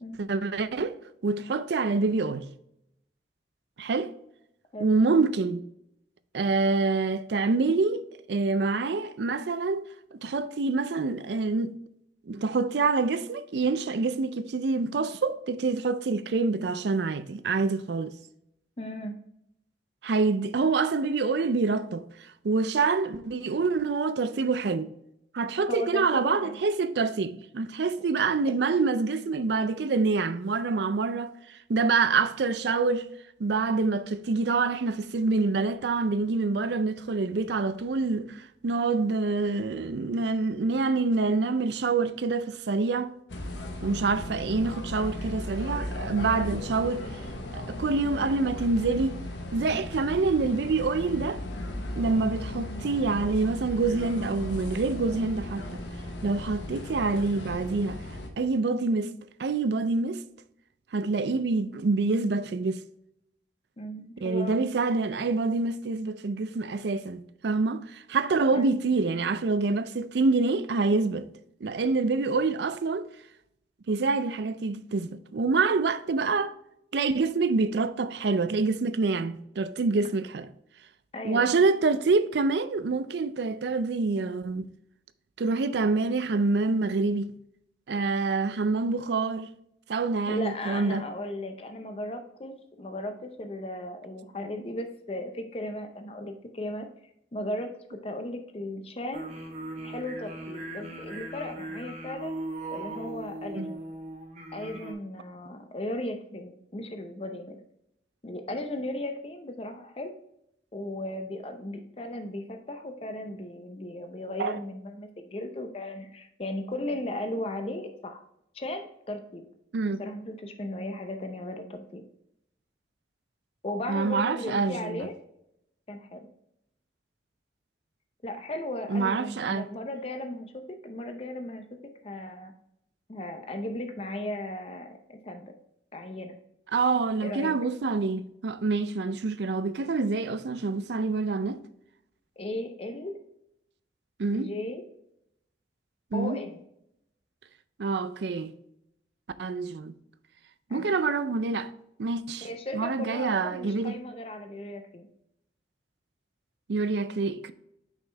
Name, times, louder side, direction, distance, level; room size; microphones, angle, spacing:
voice 1, 0.2-2.4 3.8-4.1 4.8-5.6 6.3-11.7 12.3-18.1 20.0-24.9 25.3-33.1 33.4-43.1 43.8-47.1 47.5-49.2 49.5-51.4 51.9-55.8 56.2-58.0 58.4-59.1 59.4-60.2 60.9-62.8 64.2-71.3 71.6-73.1 73.9-76.5 76.9-80.5 81.2-84.7 85.4-87.3 87.9-89.5 89.9-91.1 103.6-103.7 114.4-114.6 119.7-120.0 123.9-125.1 128.9-129.7 136.7-141.6 144.2-144.5 146.1-146.4 147.8-148.5 149.4-149.9 150.7-151.7 152.0-152.5 152.7-154.0 156.7-157.5, right 4 dB, 70° right, 0.4 m, -26 dB
voice 2, 18.8-19.2 25.7-26.6 46.4-46.6 63.8-64.7 68.5-68.7 81.1-81.5 90.3-96.9 97.3-99.3 99.8-102.4 102.7-103.8 104.5-107.6 108.2-110.1 110.7-118.2 118.5-119.4 119.9-122.0 123.6-125.1 125.9-126.3 128.2-131.7 132.0-132.5 133.1-135.5 135.9-136.4 137.2-137.6 142.4-143.2 144.3-144.8 146.1-146.6 150.7-150.9 152.4-155.1, left 1 dB, 35° left, 0.6 m, -36 dB
sound 1, 43.3-58.3, left 1 dB, 85° left, 1.1 m, -36 dB
sound 2, 99.1-104.9, right 1 dB, 40° right, 1.0 m, -39 dB
6.2 x 5.3 x 3.3 m
head